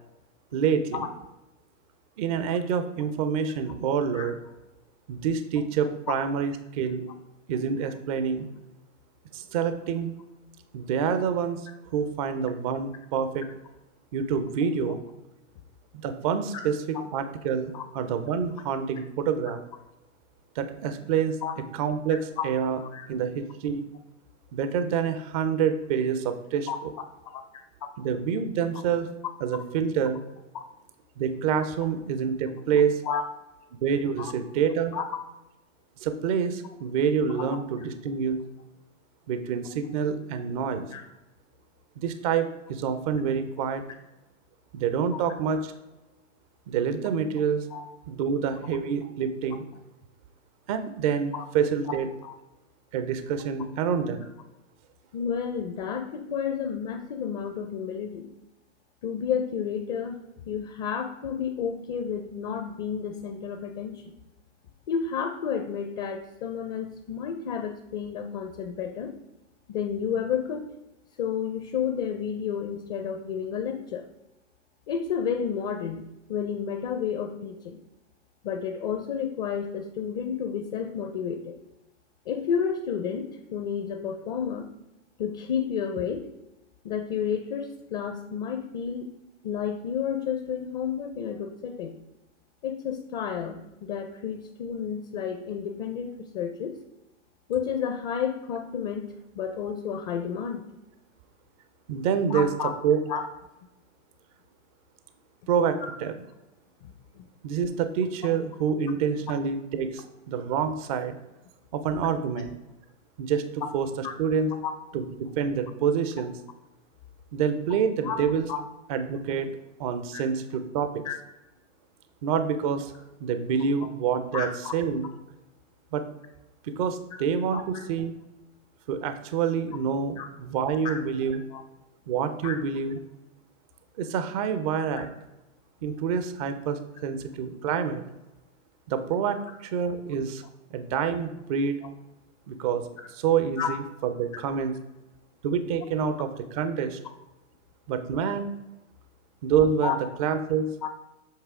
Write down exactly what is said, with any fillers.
lately. In an age of information overload, this teacher primary skill isn't explaining, it's selecting. They are the ones who find the one perfect YouTube video, the one specific article, or the one haunting photograph that explains a complex era in the history better than a hundred pages of textbook. They view themselves as a filter. The classroom isn't a place where you receive data, it's a place where you learn to distinguish between signal and noise. This type is often very quiet. They don't talk much, they let the materials do the heavy lifting and then facilitate a discussion around them. Well, that requires a massive amount of humility. To be a curator, you have to be okay with not being the center of attention. You have to admit that someone else might have explained a concept better than you ever could. So you show their video instead of giving a lecture. It's a very modern, very meta way of teaching, but it also requires the student to be self motivated. If you're a student who needs a performer to keep you awake, the curator's class might feel like you are just doing homework in a group setting. It's a style that treats students like independent researchers, which is a high compliment but also a high demand. Then there's the pro- provocateur. This is the teacher who intentionally takes the wrong side of an argument just to force the students to defend their positions. They'll play the devil's advocate on sensitive topics, not because they believe what they are saying, but because they want to see if you actually know why you believe what you believe. It's a high wire act. In today's hypersensitive climate, the proactor is a dying breed because it's so easy for the comments to be taken out of the context. But man, those were the classes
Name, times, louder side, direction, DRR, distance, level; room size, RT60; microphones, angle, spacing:
voice 1, 0.5-1.0 2.2-4.4 5.1-7.0 7.5-8.5 9.3-10.1 10.7-13.5 14.1-15.0 16.0-19.6 20.6-21.4 21.7-22.8 23.1-23.8 24.5-26.9 28.0-29.1 29.4-30.2 31.2-33.0 33.8-35.0 36.0-38.4 39.3-40.9 42.0-43.8 44.7-45.7 46.7-47.7 48.1-49.6 50.7-52.1 52.9-54.2 101.9-102.5 102.8-103.0 105.5-106.1 107.4-111.2 111.7-112.5 113.2-113.9 114.2-114.5 114.9-116.3 117.3-118.5 118.9-119.5 119.8-121.0 122.2-122.9 123.2-125.1 125.9-126.0 126.6-128.1 128.9-131.4 132.1-133.0 134.0-135.1 135.8-138.0 138.9-140.4 140.7-141.8 142.5-142.8 143.2-143.6 144.0-144.7 145.4-147.0 147.9-148.5 149.4-149.9 150.2-150.7, right 7 dB, 30° right, 10 dB, 0.4 m, -27 dB
voice 2, 22.1-22.5 22.8-23.1 26.7-26.8 27.2-27.4 27.8-27.9 30.5-30.7 33.0-33.2 34.2-34.3 34.9-35.2 37.3-37.4 40.9-41.0 47.7-47.8 51.3-51.4 51.9-52.0 52.2-52.3 55.1-58.3 59.0-60.2 60.5-64.1 64.9-69.1 69.7-70.6 71.2-74.0 74.9-77.8 78.4-81.6 82.3-84.7 85.2-86.2 86.8-89.1 89.4-91.9 92.6-96.8 97.5-99.0 99.3-100.6 102.3-102.7 103.1-103.2 105.8-105.9 106.8-106.9 107.2-107.3 114.0-114.1 114.6-114.7 118.0-118.2 118.5-118.6 120.1-120.2 121.0-121.2 124.3-124.7 127.1-127.2 127.5-127.8 130.2-130.3 130.8-131.0 131.5-131.6 132.4-132.6 143.6-143.7 149.8-150.0 150.8-150.9, left 7 dB, 35° left, 7 dB, 0.5 m, -31 dB
7.4 x 3.0 x 4.7 m, 0.96 s
hypercardioid pair, 125°, 38 cm